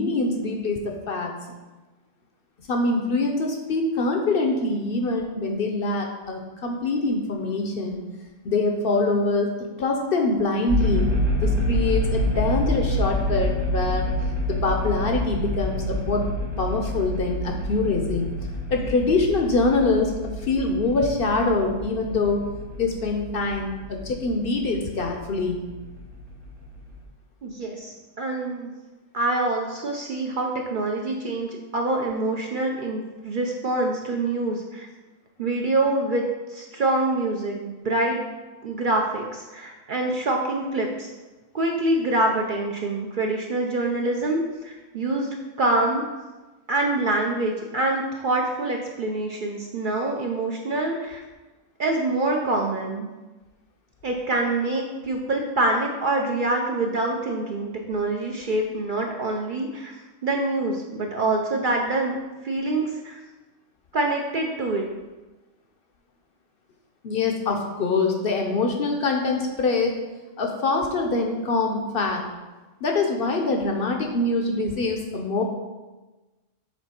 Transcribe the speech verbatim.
Opinions replace the facts. Some influencers speak confidently even when they lack a complete information. Their followers trust them blindly. This creates a dangerous shortcut where the popularity becomes a more powerful than accuracy. A traditional journalist feel overshadowed even though they spend time uh, checking details carefully. Yes, and I also see how technology change our emotional in response to news. Video with strong music, bright graphics, and shocking clips quickly grab attention. Traditional journalism used calm and language and thoughtful explanations. Now, emotional is more common. It can make people panic or react without thinking. Technology shaped not only the news but also that the feelings connected to it. Yes, of course, the emotional content spread uh, faster than calm fact. That is why the dramatic news receives a more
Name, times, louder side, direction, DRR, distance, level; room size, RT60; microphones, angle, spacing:
voice 1, 0.0-1.3 2.7-8.0 8.4-9.5 9.8-14.1 14.5-16.3 16.6-18.3 18.7-20.1 20.4-22.4 22.8-25.6 67.0-69.9 70.4-72.2 72.8-75.4, left 3 dB, 55° left, 2 dB, 0.7 m, -24 dB
sound 1, 10.7-27.0, equal, 80° right, 1.8 m, -28 dB
voice 2, 27.4-28.7 29.1-34.9 35.4-36.2 36.5-38.3 38.6-41.1 41.5-45.3 45.6-46.0 46.7-51.2 51.8-53.1 54.0-59.9 60.2-62.2 62.4-63.2 63.9-64.9, right 2 dB, 55° right, 1 dB, 0.6 m, -25 dB
6.2 x 3.8 x 4.3 m, 1.2 s
omnidirectional pair, 1.3 m